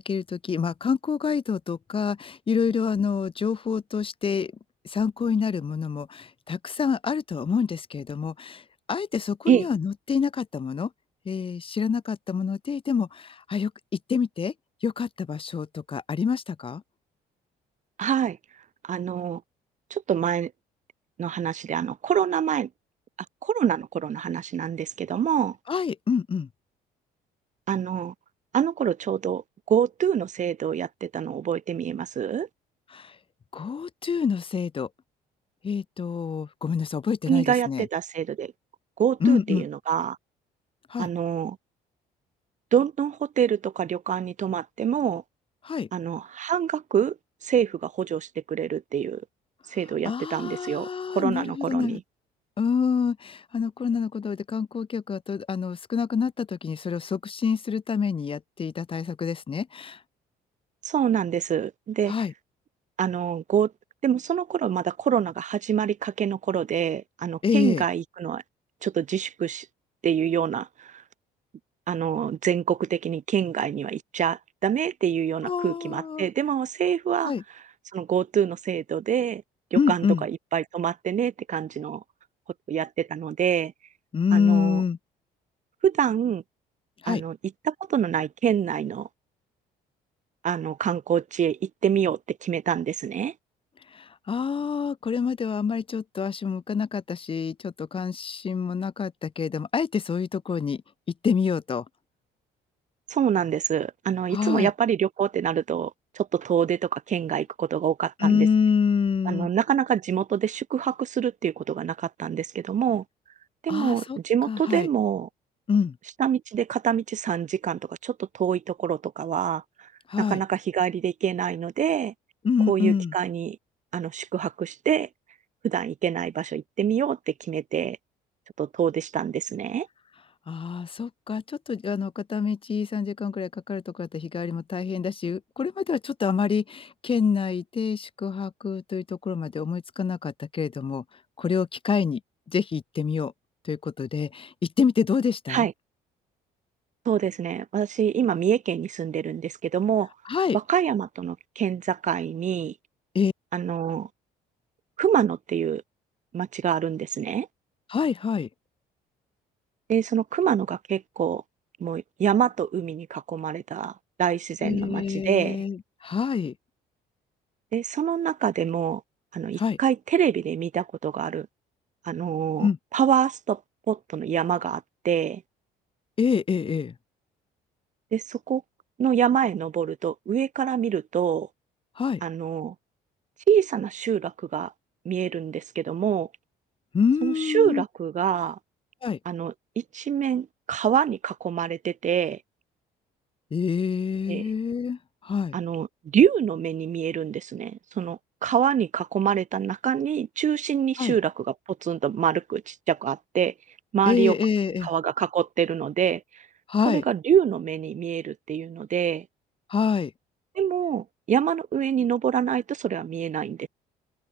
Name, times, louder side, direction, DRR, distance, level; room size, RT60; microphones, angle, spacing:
voice 1, 0.0-4.5 4.8-8.6 8.9-10.9 11.2-13.7 14.1-14.5 14.8-16.8 25.7-26.5 32.9-33.1 33.5-34.9 35.6-37.9 39.2-39.6 40.9-41.1 45.6-45.9 50.0-52.0 52.6-60.0 62.1-62.3 67.4-67.8 75.4-76.3 77.2-77.4 79.7-80.3 84.1-85.0 87.0-87.2 93.9-100.8 101.2-101.8 104.3-104.7 108.2-109.5 113.7-114.2 114.5-114.9 115.7-115.9 120.1-120.4 122.4-123.1 130.5-141.0 141.4-142.2 142.5-143.3 143.6-145.7 150.3-150.6 153.1-153.3 157.9-158.5 164.6-166.5 169.6-169.8 172.6-172.8 176.2-176.9 182.0-182.2 186.9-187.8 189.0-189.2 193.5-195.6 201.0-201.1 204.1-204.9 206.7-207.0 209.7-210.1, left 6 dB, 30° left, 1.5 m, -26 dB
voice 2, 18.0-18.4 18.8-19.4 19.9-20.5 21.2-22.7 23.4-25.6 27.7-28.1 28.5-29.4 29.7-32.5 37.3-38.5 39.0-40.2 41.0-41.6 42.7-45.2 45.9-47.2 47.4-49.2 49.7-52.0 60.8-62.1 63.0-63.7 64.0-68.4 68.8-69.7 70.0-71.0 71.9-77.3 77.9-79.4 79.7-82.0 82.7-83.7 84.3-84.8 85.8-86.4 87.1-87.4 87.6-89.1 90.4-93.3 103.1-108.5 109.3-113.0 113.6-115.3 116.2-119.6 120.2-122.1 122.7-123.6 123.9-125.1 125.6-128.0 128.6-129.9 145.5-145.7 147.1-150.1 150.5-152.7 153.5-154.1 155.0-155.8 156.3-157.5 159.9-161.4 161.8-165.6 167.7-169.0 169.3-171.5 172.0-172.7 172.9-173.6 173.9-175.4 178.1-178.6 179.0-181.5 182.2-182.7 183.5-184.7 185.1-186.3 187.2-188.6 189.3-192.4 194.3-194.5 195.5-201.5 201.8-203.5 203.9-204.3 204.8-206.2 206.9-209.3 210.6-213.7, right 8 dB, 45° right, 2.2 m, -26 dB
open air
cardioid pair, 110°, 17 cm